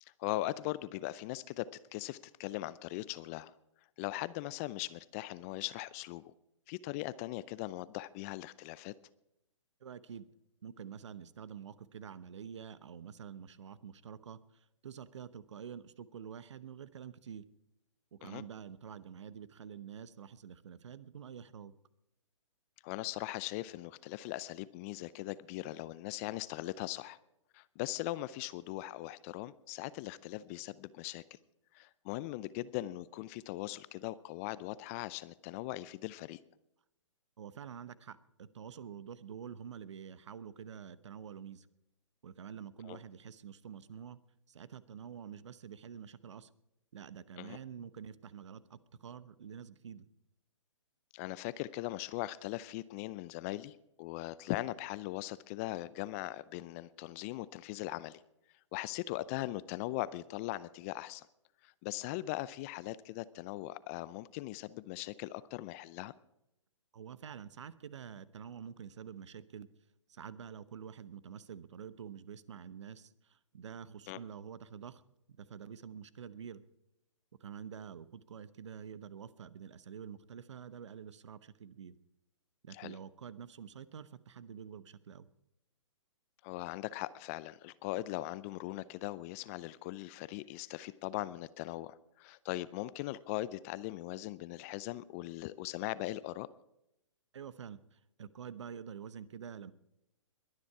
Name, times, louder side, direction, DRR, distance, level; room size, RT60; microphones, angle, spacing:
voice 1, 0.0-3.5 4.0-6.3 6.7-8.9 18.2-18.4 22.8-27.2 27.5-31.2 31.7-36.4 42.8-43.0 47.4-47.6 51.1-58.2 58.7-61.3 61.6-66.1 74.1-74.2 82.7-83.0 86.4-96.5, left 17 dB, 30° left, 18 dB, 0.5 m, -40 dB
voice 2, 9.8-10.3 10.6-17.5 18.1-21.7 37.4-41.7 42.2-44.2 44.5-46.5 46.9-50.1 66.9-69.7 70.1-75.0 75.4-76.6 77.4-82.0 82.6-85.3 97.3-99.7, right 7 dB, 65° right, 16 dB, 0.9 m, -47 dB
21.5 x 9.9 x 4.7 m, 0.84 s
hypercardioid pair, 135°, 16 cm